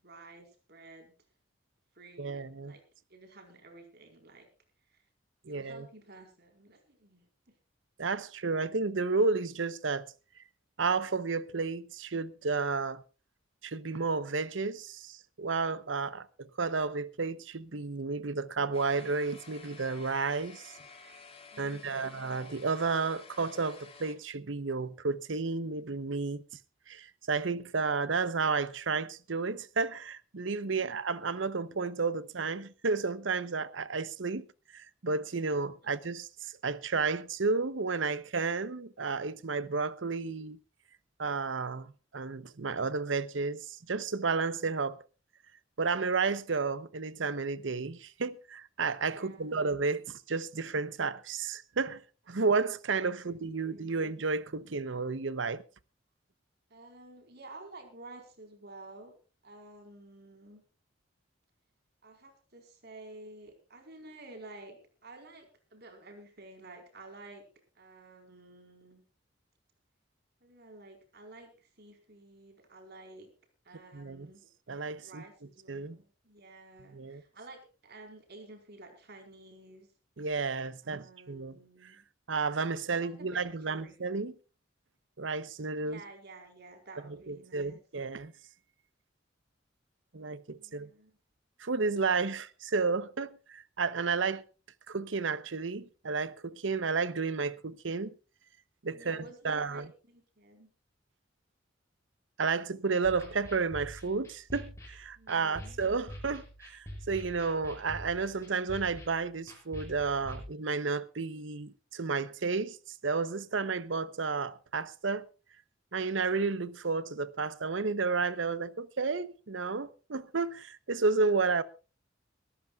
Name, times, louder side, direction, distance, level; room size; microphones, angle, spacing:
voice 1, 0.0-1.1 1.9-2.8 3.1-4.5 4.9-5.0 5.5-7.6 21.5-22.3 30.7-31.0 35.8-35.9 49.1-49.7 53.2-54.1 56.7-59.2 59.4-60.6 62.0-67.5 67.7-69.0 70.4-73.3 73.6-74.5 75.0-79.9 80.8-82.0 82.9-84.0 85.8-87.8 90.5-91.2 98.9-100.7 105.2-105.8, right 2 dB, 60° right, 4.4 m, -52 dB
voice 2, 2.2-2.7 5.4-5.9 8.0-10.1 10.8-13.0 13.6-20.7 21.6-26.4 26.9-34.5 34.7-40.6 41.2-45.0 45.8-55.6 73.9-74.3 74.7-75.2 75.7-76.0 76.9-77.2 80.2-81.6 82.3-84.4 85.2-86.0 87.3-88.3 90.1-90.9 91.6-94.4 94.9-98.1 98.8-99.9 102.4-112.8 113.0-115.3 115.9-121.6, right 4 dB, 75° right, 0.9 m, -32 dB
sound 1, 18.7-24.1, left 5 dB, 30° left, 2.4 m, -52 dB
sound 2, 103.0-110.4, equal, 15° left, 7.4 m, -46 dB
22.5 x 14.0 x 2.4 m
head